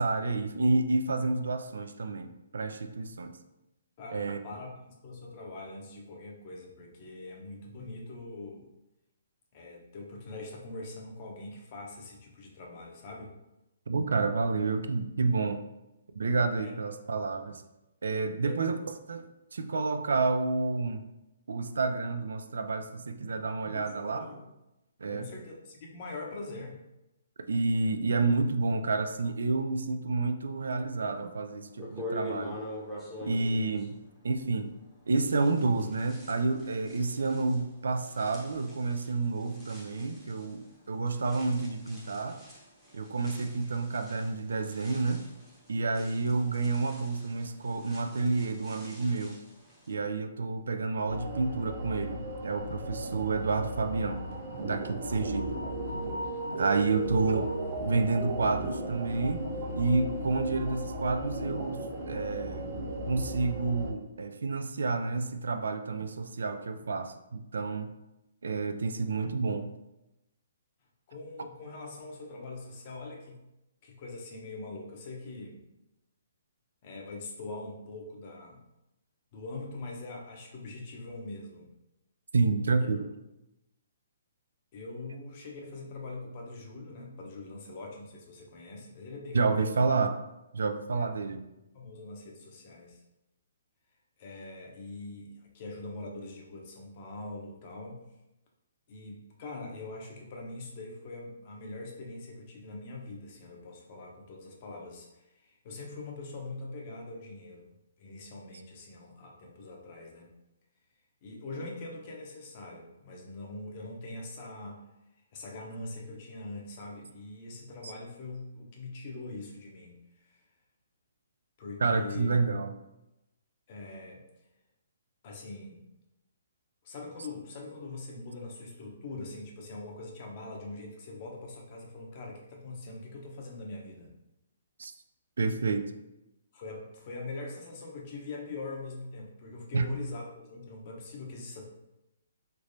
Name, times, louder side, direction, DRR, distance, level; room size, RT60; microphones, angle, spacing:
voice 1, 0.0-3.3 4.1-4.4 13.9-15.6 16.1-17.6 18.0-18.8 19.1-21.1 21.5-24.2 25.0-25.3 27.5-32.6 33.2-34.0 34.2-34.7 35.1-42.4 42.9-45.3 45.7-49.4 49.9-54.3 54.6-55.6 56.6-57.5 57.9-59.4 59.8-62.7 63.1-67.9 68.4-69.7 82.3-83.0 89.3-90.1 90.5-91.5 117.8-117.9 121.8-122.7 134.8-134.9 135.4-135.9 139.7-139.9, right 3 dB, 80° right, 8 dB, 0.3 m, -29 dB
voice 2, 4.0-8.7 9.5-13.3 16.6-16.7 18.4-18.9 23.7-24.5 25.1-26.8 71.1-73.4 73.8-75.6 76.8-78.6 79.3-81.7 82.9-83.0 84.7-89.8 91.0-91.1 91.7-93.0 94.2-98.0 98.9-107.7 108.0-110.3 111.2-114.8 115.3-120.0 120.3-120.4 121.6-122.3 123.7-124.2 125.2-125.8 126.8-134.1 136.5-141.6, left 2 dB, 40° left, 0 dB, 0.7 m, -42 dB
sound 1, 31.2-31.3 31.7-34.9 35.2-49.9, left 1 dB, ahead, 0.7 m, -46 dB
sound 2, 51.1-63.9, right 1 dB, 45° right, 0.6 m, -36 dB
3.3 x 3.0 x 2.6 m, 0.92 s
hypercardioid pair, 155°, 0 cm